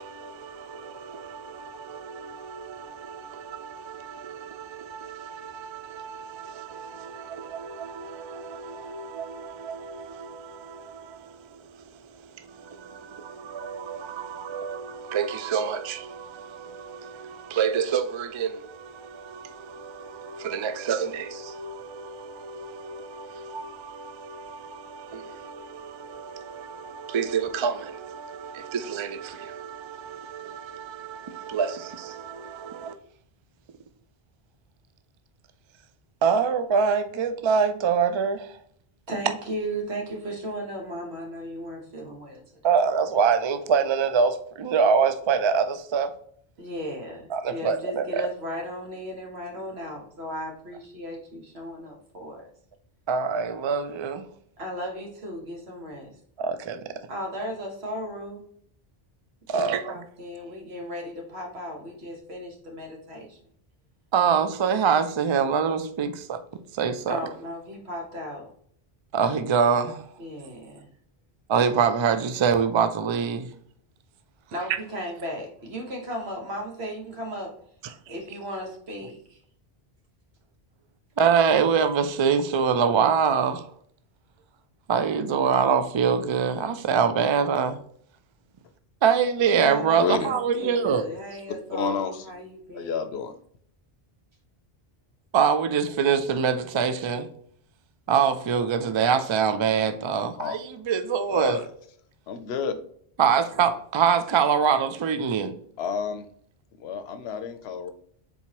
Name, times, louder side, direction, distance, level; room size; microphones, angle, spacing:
voice 1, 0.0-33.0 36.2-38.6 42.6-46.1 47.3-48.3 53.1-54.3 56.4-57.0 59.5-60.0 64.1-66.4 66.7-67.2 69.1-70.1 71.5-73.5 78.1-78.2 81.2-83.7 84.9-87.8 89.0-91.1 95.3-97.3 98.1-101.6 103.2-105.5, right 6 dB, 50° right, 0.3 m, -26 dB
voice 2, 39.1-42.7 46.6-52.5 54.6-56.1 57.1-58.4 59.5-63.4 67.1-68.4 70.2-70.9 74.5-77.5 78.1-79.4 89.4-93.1, equal, 80° right, 1.5 m, -36 dB
voice 3, 90.0-90.3 91.7-92.3 92.7-93.3 100.4-100.6 101.3-101.7 102.3-102.7 105.8-106.3 106.8-107.9, left 6 dB, 85° left, 0.8 m, -30 dB
4.5 x 4.0 x 2.9 m
omnidirectional pair, 1.0 m